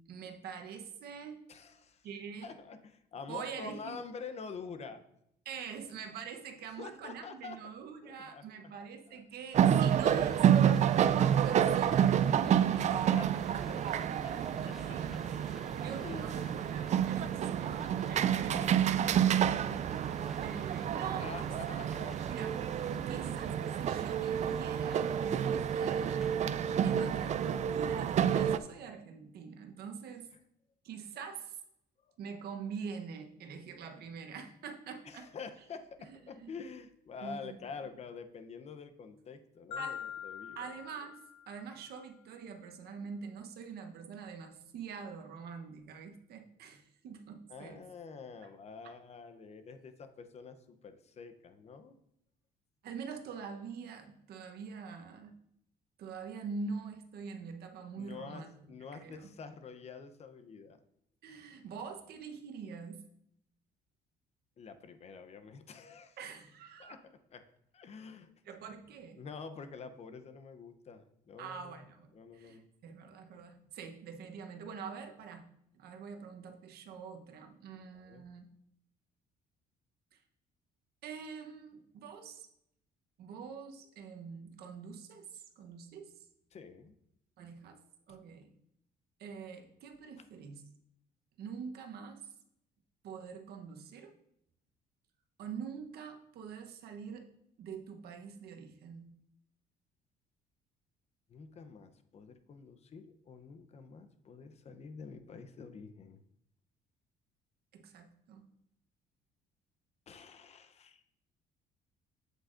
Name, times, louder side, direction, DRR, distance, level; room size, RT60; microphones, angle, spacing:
voice 1, 0.0-1.4 2.0-2.5 3.3-4.0 5.4-13.1 13.9-14.0 14.3-18.6 20.4-21.8 22.3-22.6 23.1-26.4 26.8-30.3 30.8-31.6 32.2-35.3 36.0-36.5 37.2-37.5 39.8-40.0 40.6-41.2 41.5-47.8 52.8-55.3 56.0-58.5 58.9-59.3 61.2-63.1 66.2-66.9 68.5-69.2 71.4-75.5 75.7-78.5 80.1-80.2 81.0-82.5 83.2-86.1 87.4-87.8 88.1-88.5 89.2-90.6 91.4-92.2 93.0-94.1 95.4-97.3 97.6-99.1 107.7-108.5, right 6 dB, 70° right, 5 dB, 1.0 m, -45 dB
voice 2, 1.5-2.1 2.4-5.0 6.6-7.7 8.0-8.7 9.1-9.2 12.8-13.3 13.7-15.2 16.0-16.9 18.1-20.1 21.2-22.2 35.0-40.7 47.5-52.0 57.9-60.8 64.6-66.2 66.8-67.4 67.7-68.3 69.2-71.9 72.1-72.7 77.7-78.2 86.5-86.9 88.1-88.2 90.2-90.3 101.3-106.2 110.1-111.0, left 5 dB, 40° left, 9 dB, 0.8 m, -48 dB
sound 1, 9.5-28.6, right 9 dB, 45° right, 0.4 m, -29 dB
sound 2, 9.7-27.6, right 1 dB, ahead, 0.7 m, -55 dB
Marimba xylophone, 39.7-41.9, left 9 dB, 70° left, 2.0 m, -44 dB
8.1 x 7.8 x 2.6 m, 0.78 s
cardioid pair, 110°, 17 cm